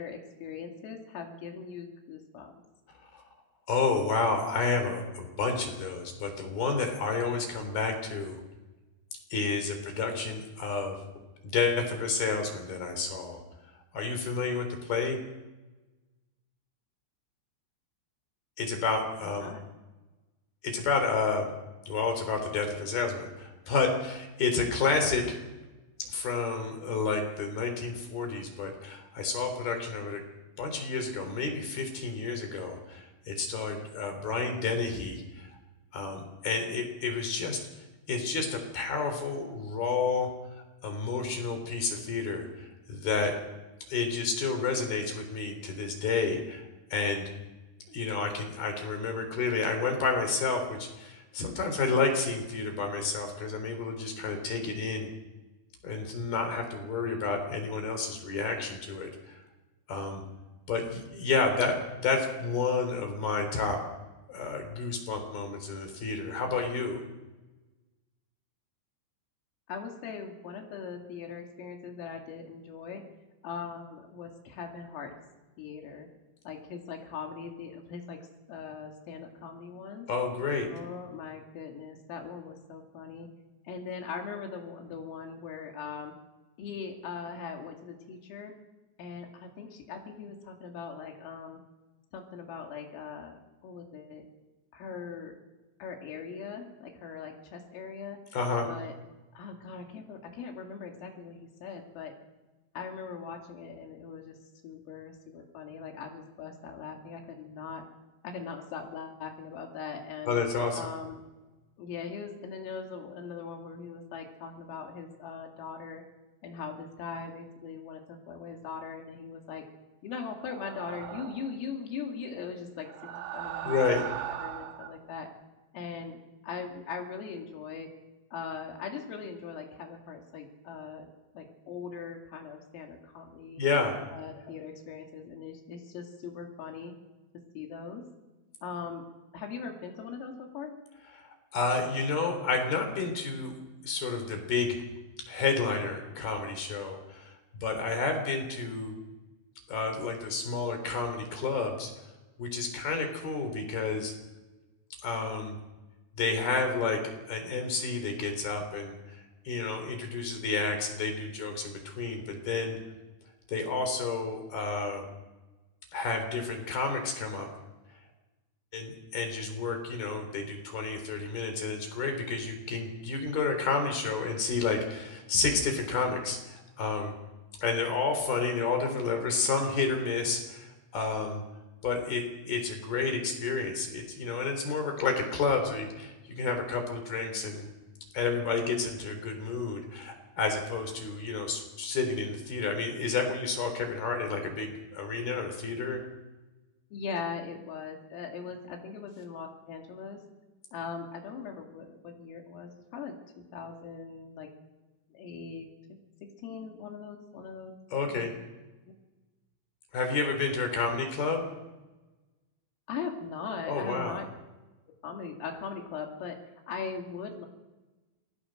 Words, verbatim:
Their experiences have given you goosebumps? Oh, wow. I have a, a bunch of those, but the one that I always come back to is a production of Death of a Salesman that I saw. Are you familiar with the play? It's about I'm um, not. it's about uh, well, it's about the death of a salesman, but it's a classic from uh, like the nineteen forties. But I saw a production of it a bunch of years ago, maybe fifteen years ago. It starred uh, Brian Dennehy, um, and it, it was just it's just a powerful, raw, emotional piece of theater that it just still resonates with me to this day. And you know, I can I can remember clearly. I went by myself, which sometimes I like seeing theater by myself because I'm able to just kind of take it in and not have to worry about anyone else's reaction to it. Um, but yeah, that that's one of my top uh, goosebump moments in the theater. How about you? I would say one of the theater experiences that I did enjoy um, was Kevin Hart's theater, like his like comedy, the his like s- uh, stand-up comedy ones. Oh, great. Oh my goodness, that one was so funny. And then I remember the one- the one where um he uh had went to the teacher, and I think she I think he was talking about like um something about like uh what was it? Her her area, like her like chest area, Uh huh. but oh god, I can't re- I can't remember exactly what he said, but I remember watching it and it was just super, super funny. Like I just bust out laughing. I could not I could not stop laughing about that. Oh, And that's awesome. um yeah, he was, and then there was a, another one where he was like talking about his uh daughter and how this guy basically wanted to flirt with his daughter, and then he was like, "You're not gonna flirt with my daughter. You, you, you, you, you." It was just like super funny how he Right. talked to her and stuff like that. And I, r- I really enjoy, uh, I just really enjoy like Kevin Hart's like, uh, like older kind of stand-up comedy, Yeah. uh, theater experiences, and it's it's just super funny to see those. Um, have you ever been to one of those before? Uh, you know, I've not been to sort of the big headliner comedy show, but I have been to uh, like the smaller comedy clubs, which is kind of cool because um, they have like an M C that gets up and you know introduces the acts and they do jokes in between, but then they also uh, have different comics come up and and just work, you know, they do twenty or thirty minutes and it's great because you can you can go to a comedy show and see like six different comics. Um, and they're all funny, they're all different levels, some hit or miss. Um, but it it's a great experience. It's you know, and it's more of a, like a club, so you, you can have a couple of drinks and and everybody gets into a good mood as opposed to, you know, s- sitting in the theater. I mean, is that what you saw Kevin Hart in like a big arena or theater? Yeah, it was. Uh, it was. I think it was in Los Angeles. Um, I don't remember what what year it was. It's probably like two thousand, like a sixteen. One of those. One of those. Okay. Have you ever been to a comedy club? I have not. Oh, I have not wow. been to a comedy a comedy club, but I would.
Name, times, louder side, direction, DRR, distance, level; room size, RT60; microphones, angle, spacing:
voice 1, 0.0-2.6 19.2-19.6 69.7-73.0 73.4-75.2 75.6-76.1 76.5-80.1 80.7-83.3 83.6-86.1 86.6-88.5 89.0-91.6 92.1-94.3 94.7-95.3 95.8-98.2 98.7-98.9 99.3-102.1 102.7-104.4 104.6-107.9 108.2-110.4 110.7-111.2 111.8-116.0 116.4-119.7 120.0-123.9 124.3-125.3 125.7-127.9 128.3-133.6 134.1-136.9 137.5-138.0 138.6-139.0 139.3-140.7 196.9-200.2 200.7-204.5 205.1-205.7 206.4-207.7 208.1-208.3 208.9-209.0 212.9-214.3 215.0-216.4 216.7-217.5, left 6 dB, 85° left, 2 dB, 5.0 m, -40 dB
voice 2, 3.7-8.4 9.3-11.0 11.4-13.4 13.9-15.2 18.6-19.5 20.6-21.5 21.9-25.4 26.0-30.2 30.6-35.5 35.9-37.6 38.1-43.3 43.9-46.6 46.9-47.3 47.9-55.1 55.8-59.4 59.9-60.2 60.7-63.8 64.3-67.0 80.1-80.7 98.3-98.7 110.3-110.8 123.6-124.0 133.6-134.0 141.2-143.6 143.8-144.8 145.3-147.3 147.6-149.0 149.7-151.9 152.4-154.1 155.0-155.6 156.2-157.0 157.3-162.8 163.5-165.1 165.9-167.5 168.7-177.2 177.6-181.4 181.8-187.7 188.1-196.0 207.9-208.3 209.9-211.5 213.7-214.2, left 4 dB, 50° left, 6 dB, 5.4 m, -30 dB
Breath in and out, 120.4-121.6 122.8-125.0, right 12 dB, 90° right, 4.0 m, -38 dB
27.5 x 20.5 x 6.5 m, 1.1 s
omnidirectional pair, 5.8 m